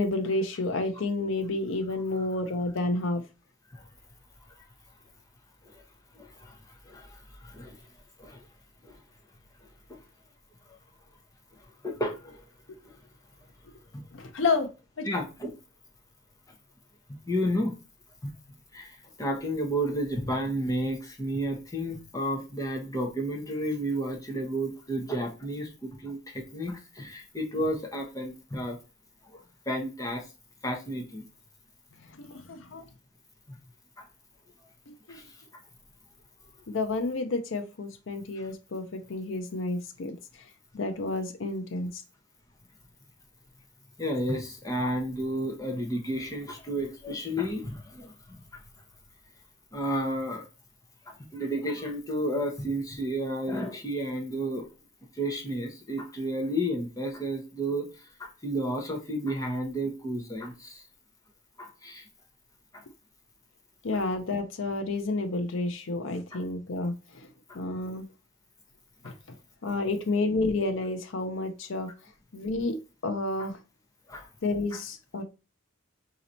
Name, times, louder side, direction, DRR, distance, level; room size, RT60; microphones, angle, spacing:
voice 1, 0.0-3.2 14.1-14.7 15.0-15.1 32.2-32.8 36.7-40.1 40.7-42.0 63.8-67.3 67.5-68.0 69.0-69.1 69.6-71.9 72.3-72.8 73.0-73.6 74.4-75.2, left 2 dB, 65° left, 6 dB, 0.6 m, -30 dB
voice 2, 6.1-6.6 6.8-7.8 8.2-8.4 8.8-9.0 9.9-10.0 11.8-12.4 12.8-13.0 13.9-14.0 15.0-15.5 17.3-17.7 18.2-18.3 18.7-28.8 29.2-30.3 30.6-31.2 33.5-33.6 34.0-34.1 35.1-35.3 44.0-48.6 49.7-50.4 51.1-54.7 55.1-57.9 58.2-60.8 61.6-62.0 62.7-62.8 66.3-66.4 67.5-67.6 69.0-69.1 74.1-74.3 74.7-74.8, equal, 15° left, 1 dB, 1.0 m, -32 dB
4.0 x 2.8 x 4.2 m, 0.31 s
head